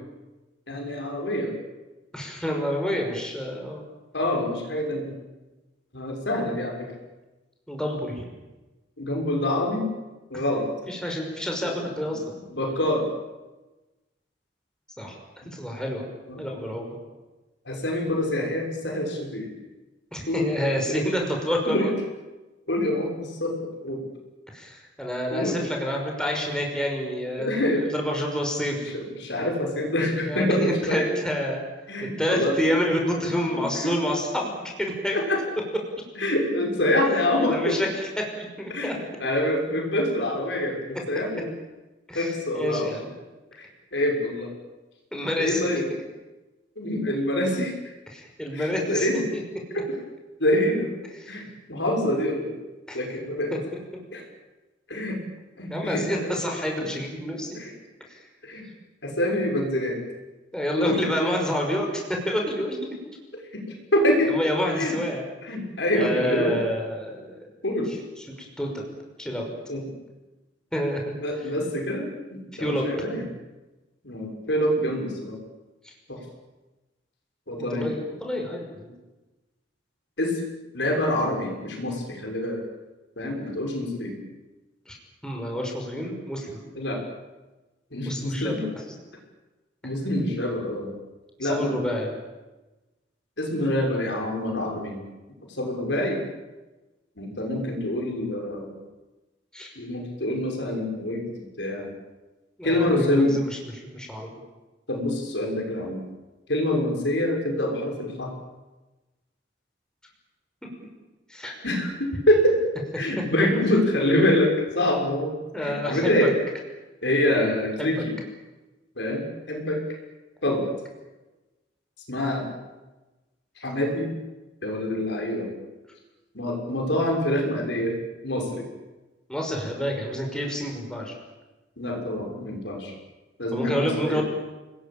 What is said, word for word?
يعني عربية. عربية مش اه مش حاجة تانية. آه سهلة دي على فكرة. جنبل. جنبل ده عربي؟ غلط. مفيش مفيش أسئلة بالأخير أصلا. بكار. صح، أنت صح، حلوة حلوة بالعمر. أسامي قرى سياحية في الساحل الشرير. سينا تطوير قرية. قول يا أم الصدق. أنا أنا آسف لك، أنا عارف أنت عايش هناك يعني ضربة شهر الصيف. مش عارف أسيب ده. يعني أنت أنت التلات أيام اللي بتنط فيهم مع السول مع أصحابك هناك بتسيحني يا عمر. أنا مش هتكلم. أنا بنبات في العربية بتسيحني. نفس ماشي يا عم. عيب والله. المراسي. المراسي. المراسي. زي محافظة دي لكن يا عم أسئلة صح، هيدا مش هجيب نفسي. أسامي بنزينات. يلا قول لي بقى مهندس عربيات. قول لي قول لي يا مهندس سواقة. ايوه قول. شوت توتال تشيل اوت. بس كده. فيول اب. فيول اب جنب الصراحة. تحفة. وطنية وطنية عادي. اسم رابر عربي مش مصري، خلي بالك، فاهم؟ ما تقولش مصري. ما هوش مصريين. مسلم. لا مسلم مش رابر. مسلم مش رابر. لا صبر رباعي. اسم رابر يا عمر عربي. صبر رباعي. انت ممكن تقول ممكن تقول مثلا ويجز بتاع كلمة رومانسية. مش مش مش عربي. طب بص السؤال ده كده يا عمر، كلمة رومانسية تبدأ بحرف الحاء. بجد خلي بالك صعب. أحبك. هي تريكي، فاهم؟ أحبك غلط. اسمها حماتي يا ولد اللعيبة. مطاعم فراخ مقلية مصري. مصر خلي بالك، يعني مثلا كي اف سي ما ينفعش. لا طبعا ما ينفعش. ممكن اقول لك ممكن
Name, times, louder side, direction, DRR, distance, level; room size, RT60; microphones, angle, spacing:
voice 1, 0.7-1.5 4.1-5.2 5.9-6.7 9.0-9.9 10.3-10.6 11.6-11.7 12.5-13.1 15.4-15.5 16.3-16.4 17.6-19.5 20.3-20.7 21.7-21.9 22.7-24.0 25.3-25.6 27.4-27.8 28.9-31.1 31.9-32.6 33.5-33.9 35.1-35.4 36.2-37.8 38.7-38.9 39.2-41.5 42.1-42.9 43.6-43.7 43.9-44.5 45.4-45.8 46.8-47.7 48.5-49.2 49.7-49.8 50.4-51.0 51.3-52.5 52.9-53.5 54.1-54.2 54.9-55.2 55.6-56.4 57.6-57.7 58.4-58.7 59.0-60.0 60.8-61.3 63.5-63.6 63.9-64.3 64.8-65.0 65.5-66.6 67.6-67.9 69.7-69.8 71.2-73.2 74.0-75.4 76.1-76.2 77.5-77.9 80.2-80.4 80.7-82.6 83.2-84.2 86.8-87.0 87.9-88.6 89.8-90.9 91.4-91.7 93.4-95.0 95.6-96.2 97.2-98.8 99.7-101.9 102.6-103.3 104.9-106.0 106.5-108.3 111.6-112.5 113.0-116.3 117.0-118.1 119.0-119.8 120.4-120.6 122.1-122.5 123.6-124.1 124.6-125.5 126.3-128.0 128.2-128.6 131.8-132.9 133.4-134.2, left 1 dB, 70° left, 1 dB, 6.5 m, -26 dB
voice 2, 2.1-3.9 7.7-8.2 10.3-10.4 10.9-12.2 15.0-16.1 16.4-17.0 20.1-21.9 24.5-28.9 30.2-31.6 32.0-35.2 36.0-36.1 37.4-38.9 42.1-43.1 45.1-45.7 48.1-49.2 51.1-51.4 52.9-53.0 53.5-53.6 53.9-54.0 55.7-57.6 58.1-58.2 60.5-63.0 64.3-65.2 65.9-67.5 68.3-68.7 69.2-69.5 70.7-71.5 72.5-72.9 75.8-75.9 77.6-78.9 84.9-85.0 85.2-86.6 88.1-88.7 91.4-92.1 99.5-99.7 102.6-104.4 110.6-110.7 111.3-111.5 115.5-116.3 117.8-118.0 120.4-120.6 129.3-131.2 133.5-134.2, equal, 5° left, 0 dB, 5.8 m, -28 dB
29.0 x 20.5 x 9.1 m, 1.1 s
head